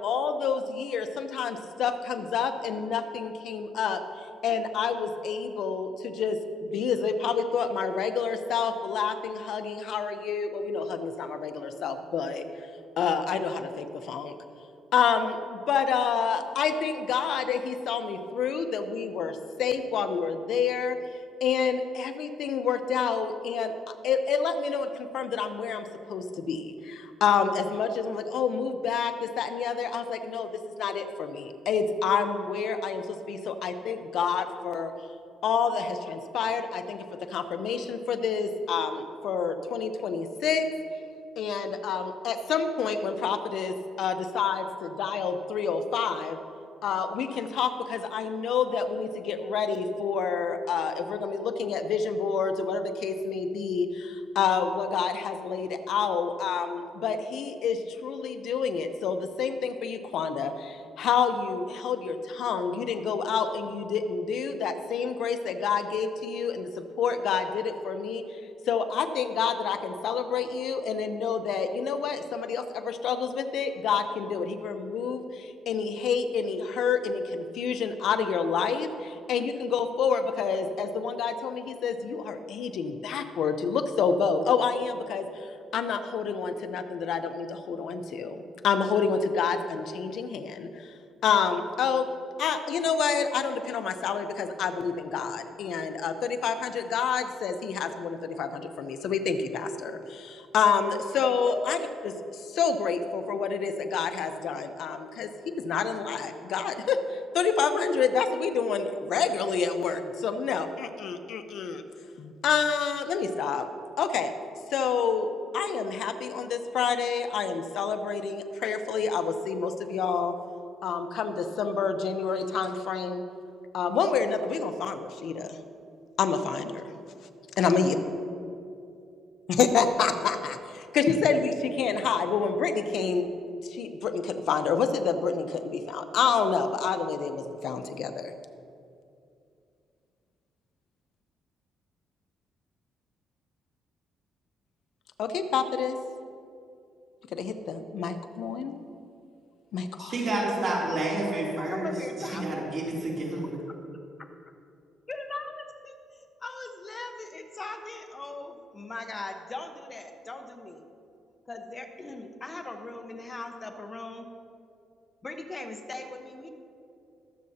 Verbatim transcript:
All those years, sometimes stuff comes up and nothing came up, and I was able to just be as they probably thought my regular self, laughing, hugging, how are you? Well, you know, hugging is not my regular self, but uh, I know how to fake the funk. Um, but uh, I thank God that he saw me through, that we were safe while we were there, and everything worked out, and it, it let me know and confirmed that I'm where I'm supposed to be. Um, as much as I'm like, oh, move back, this, that, and the other, I was like, no, this is not it for me. It's, I'm where I am supposed to be, so I thank God for all that has transpired. I thank you for the confirmation for this, um, for twenty twenty-six. And um, at some point when Prophetess uh, decides to dial three oh five, uh, we can talk, because I know that we need to get ready for, uh, if we're going to be looking at vision boards or whatever the case may be, uh, what God has laid out. Um, but he is truly doing it. So the same thing for you, Quanda, how you held your tongue. You didn't go out and you didn't do that same grace that God gave to you and the support. God did it for me. So I thank God that I can celebrate you and then know that, you know what, if somebody else ever struggles with it, God can do it. He can remove any hate, any hurt, any confusion out of your life, and you can go forward, because as the one guy told me, he says, you are aging backwards. You look so bold. Oh, I am, because I'm not holding on to nothing that I don't need to hold on to. I'm holding on to God's unchanging hand. Um, oh, I, you know what? I don't depend on my salary because I believe in God. And uh, thirty-five hundred, God says he has more than thirty-five hundred for me. So we thank you, Pastor. Um, so I am so grateful for what it is that God has done, because um, he is not in lack. God, thirty-five hundred, that's what we're doing regularly at work. So no. Mm-mm, mm-mm. Uh, let me stop. Okay, so I am happy on this Friday. I am celebrating prayerfully. I will see most of y'all Um, come December, January time frame. Uh, one way or another, we're going to find Rashida. I'm going to find her. And I'm going to yield. Because she said she can't hide. Well, when Brittany came, she, Brittany couldn't find her. Was it that Brittany couldn't be found? I don't know, but either way, they wasn't found together. Okay, Prophetess. You're going to hit the mic on. Michael. She gotta stop laughing first. She gotta get it together. You know, I was laughing and talking. Oh my God, don't do that. Don't do me. Because there, I have a room in the house, upper room. Brittany came and stayed with me. We,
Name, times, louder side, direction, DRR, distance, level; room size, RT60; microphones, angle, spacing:
voice 1, 0.0-4.0 4.4-12.4 13.0-14.4 14.9-21.0 21.4-34.9 35.4-40.6 41.4-46.4 46.8-68.4 68.7-88.4 88.6-90.9 91.2-92.1 92.4-101.8 102.0-111.8 112.2-113.7 114.0-114.3 114.7-115.3 115.5-120.3 120.8-123.2 123.7-125.6 126.2-126.8 127.6-128.0 129.5-133.3 133.6-138.3 145.2-146.0 147.3-148.8 149.7-150.1, left 6 dB, 75° left, 8 dB, 0.7 m, -28 dB
voice 2, 101.2-101.8 151.2-152.7 153.4-153.5 155.1-160.8 161.5-164.3 165.2-166.5, left 2 dB, 30° left, 5 dB, 1.1 m, -39 dB
voice 3, 150.0-153.6, right 1 dB, 50° right, -3 dB, 2.9 m, -30 dB
22.0 x 7.6 x 2.8 m, 2.5 s
cardioid pair, 90°, 0 cm